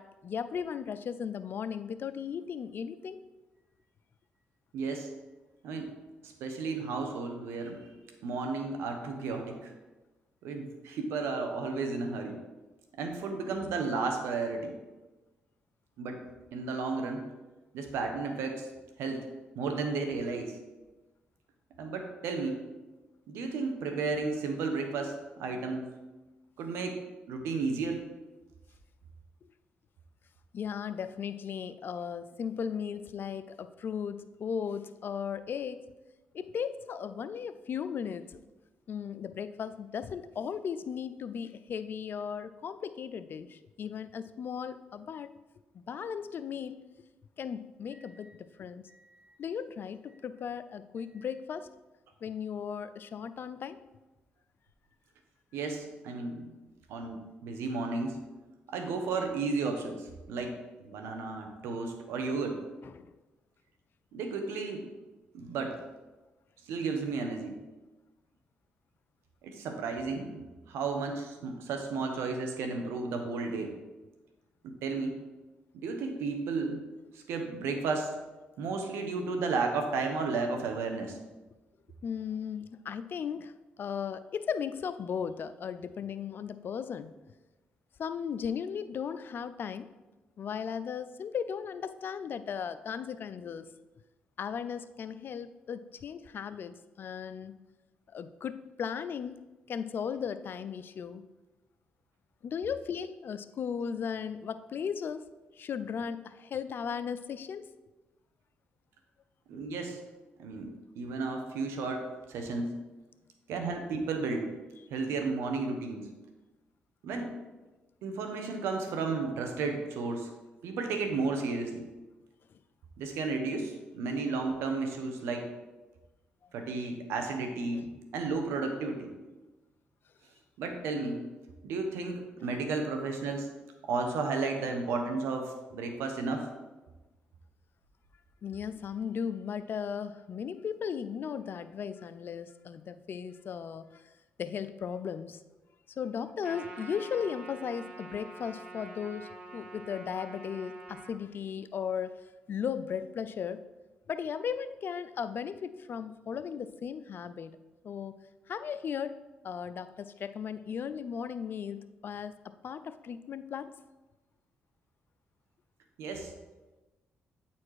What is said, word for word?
Everyone rushes in the morning without eating anything. Yes, I mean, especially in household where morning are too chaotic. I mean, people are always in a hurry, and food becomes the last priority. But in the long run, this pattern affects health more than they realize. Uh, but tell me, do you think preparing simple breakfast items could make routine easier? Yeah, definitely. Uh, simple meals like uh, fruits, oats, or eggs. It takes uh, only a few minutes. Mm, the breakfast doesn't always need to be a heavy or complicated dish. Even a small uh, but balanced meal can make a big difference. Do you try to prepare a quick breakfast when you're short on time? Yes, I mean, on busy mornings, I go for easy options like banana, toast, or yogurt. They quickly, but still gives me energy. It's surprising how much sm- such small choices can improve the whole day. Tell me, do you think people skip breakfast mostly due to the lack of time or lack of awareness? Hmm, I think uh, it's a mix of both, uh, depending on the person. Some genuinely don't have time, while others simply don't understand that uh, consequences. Awareness can help uh, change habits, and uh, good planning can solve the time issue. Do you feel uh, schools and workplaces should run health awareness sessions? Yes, I mean, even a few short sessions can help people build healthier morning routines. When information comes from trusted source, people take it more seriously. This can reduce many long-term issues like fatigue, acidity, and low productivity. But tell me, do you think medical professionals also highlight the importance of breakfast enough? Yeah, some do, but uh, many people ignore the advice unless uh, they face uh, the health problems. So doctors usually emphasize a breakfast for those who with a diabetes, acidity, or low blood pressure. But everyone can uh, benefit from following the same habit. So have you heard uh, doctors recommend early morning meals as a part of treatment plans? Yes,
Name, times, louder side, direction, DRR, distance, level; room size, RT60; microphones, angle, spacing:
voice 1, 0.0-3.2 30.5-35.9 36.3-38.4 38.9-45.3 45.7-46.8 47.4-48.8 49.4-51.7 52.2-53.8 62.8-63.1 82.0-87.1 88.0-89.9 90.4-93.7 94.4-97.6 98.1-99.4 99.7-101.2 102.4-105.2 105.5-107.6 122.5-122.6 127.7-127.8 138.4-144.1 144.4-145.4 146.0-152.2 152.5-153.6 154.1-157.5 157.8-158.2 158.5-159.2 159.4-162.4 162.6-163.7, left 7 dB, 55° left, 12 dB, 0.5 m, -36 dB
voice 2, 4.7-5.1 5.6-5.9 6.2-7.9 8.2-9.7 10.4-12.4 13.0-14.7 16.0-16.2 16.5-17.3 17.7-18.7 19.0-19.3 19.5-20.6 21.8-22.6 23.3-26.0 26.6-28.0 48.9-49.3 55.5-56.5 56.9-58.2 58.7-62.6 64.1-64.9 65.3-65.8 66.7-67.6 69.4-73.8 74.6-75.2 75.7-76.9 77.3-78.1 78.6-81.2 109.5-110.0 110.4-112.7 113.5-114.5 114.9-116.1 117.0-117.3 118.0-120.3 120.6-121.9 123.0-125.5 126.5-129.2 130.6-131.2 131.6-133.5 133.8-136.5 166.0-166.3, right 4 dB, 85° right, 5 dB, 1.1 m, -33 dB
Trumpet, 146.4-151.1, right 2 dB, 25° right, 1.9 m, -46 dB
8.5 x 4.3 x 4.8 m, 1.1 s
cardioid pair, 70°, 4 cm